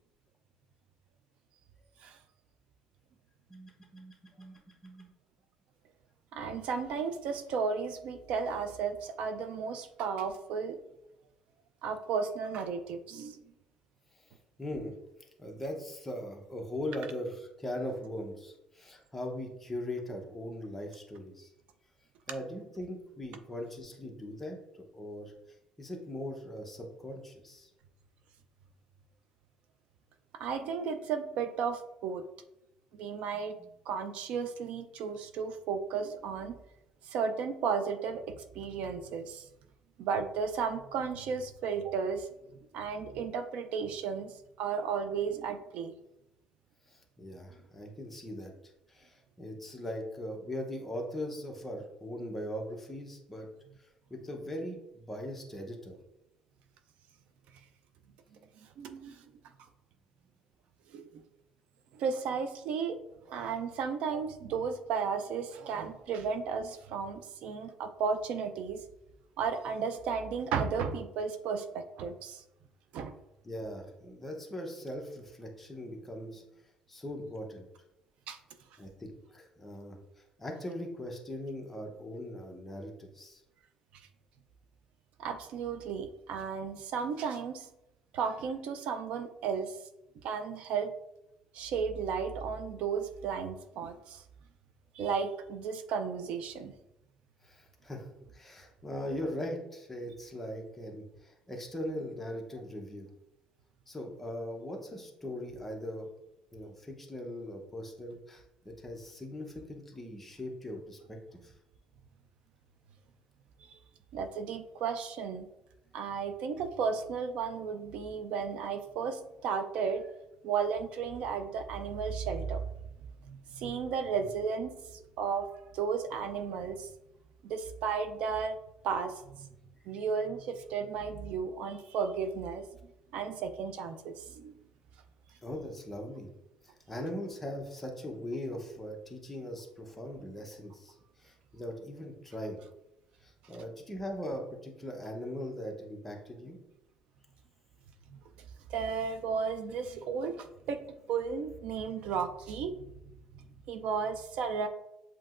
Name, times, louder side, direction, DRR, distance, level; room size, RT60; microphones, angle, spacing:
voice 1, 3.5-5.1 14.2-14.3 14.6-15.0 15.4-21.5 22.3-24.6 24.9-25.3 25.8-27.7 46.9-48.5 48.9-53.5 53.8-55.9 73.4-76.4 76.9-77.7 78.8-83.4 97.4-98.0 98.3-103.1 103.9-106.1 106.5-111.5 135.4-136.3 136.6-142.6 143.2-146.6, left 1 dB, 10° left, 0 dB, 0.7 m, -40 dB
voice 2, 6.3-10.8 11.8-13.4 30.4-32.2 32.9-33.6 33.9-36.5 37.0-39.5 40.0-42.3 42.7-45.9 58.3-59.2 60.9-61.2 61.9-63.0 63.3-68.8 69.4-72.4 72.9-73.1 78.3-78.4 85.2-87.7 88.1-89.8 90.2-90.9 91.5-94.2 94.9-96.7 113.7-113.8 114.1-115.5 115.9-120.1 120.4-122.6 123.2-126.9 127.4-128.6 128.8-129.5 129.9-132.6 133.1-134.5 148.1-148.2 148.7-150.8 151.1-152.7 153.7-154.7, right 6 dB, 70° right, 9 dB, 0.4 m, -34 dB
7.3 x 2.8 x 2.5 m, 0.89 s
cardioid pair, 155°, 2 cm